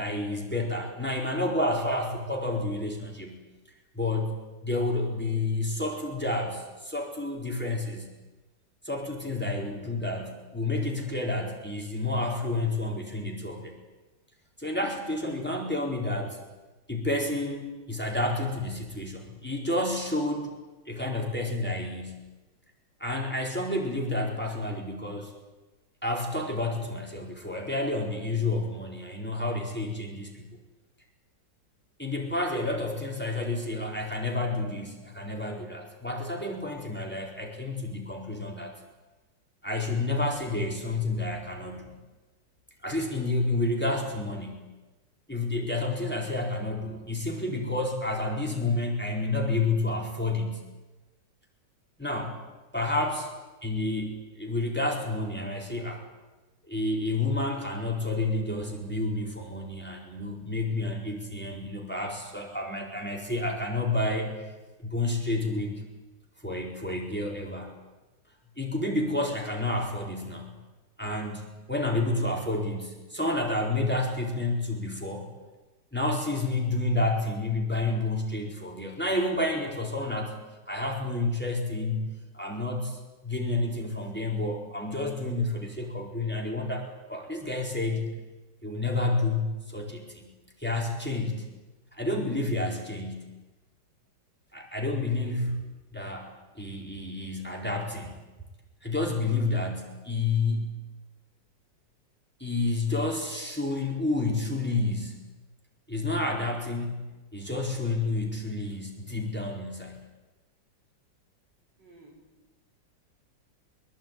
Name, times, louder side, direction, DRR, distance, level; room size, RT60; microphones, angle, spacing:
voice 1, 0.0-3.4 3.9-4.3 4.6-8.1 8.8-13.8 14.6-16.4 16.9-20.5 20.9-22.3 23.0-25.4 26.0-30.5 32.0-38.7 39.6-41.9 42.8-44.8 45.3-50.7 52.0-52.4 52.7-53.3 53.6-56.0 56.7-64.4 64.8-65.8 66.4-67.7 68.6-70.5 71.0-75.3 75.9-80.4 80.7-82.1 82.3-88.1 88.6-90.3 90.6-91.5 91.9-93.3 94.5-95.6 95.9-98.2 98.8-100.8 102.4-105.3 105.9-110.1, left 2 dB, 5° left, 0 dB, 4.4 m, -30 dB
voice 2, 9.6-9.9 15.2-15.5 95.2-95.4 109.1-109.3 111.8-112.2, right 3 dB, 70° right, 2 dB, 6.0 m, -52 dB
23.5 x 22.0 x 9.3 m, 1.1 s
omnidirectional pair, 2.0 m